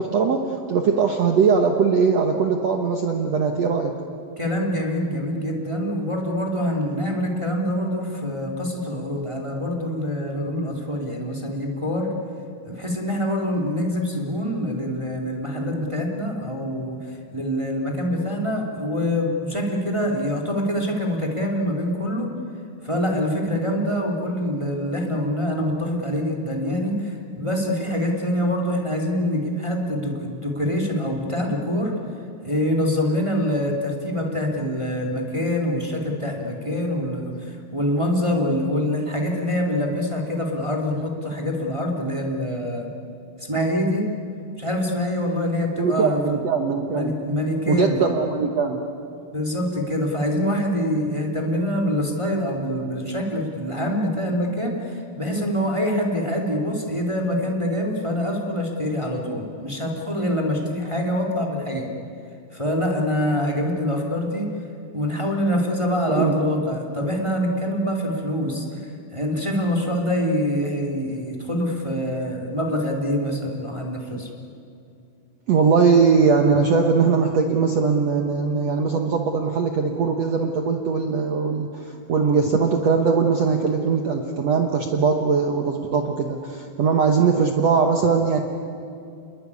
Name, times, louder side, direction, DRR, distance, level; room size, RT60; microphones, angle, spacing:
voice 1, 0.0-3.9 45.8-47.1 47.7-48.8 66.2-66.4 75.5-88.4, right 5 dB, 65° right, 3 dB, 1.6 m, -20 dB
voice 2, 4.4-12.1 12.7-17.0 17.3-22.3 22.8-31.9 32.4-42.9 43.4-44.0 44.6-46.4 46.9-48.0 49.3-61.9 62.5-64.5 64.9-74.3, equal, 10° right, 1 dB, 1.8 m, -25 dB
27.0 x 22.0 x 9.7 m, 2.6 s
omnidirectional pair, 4.7 m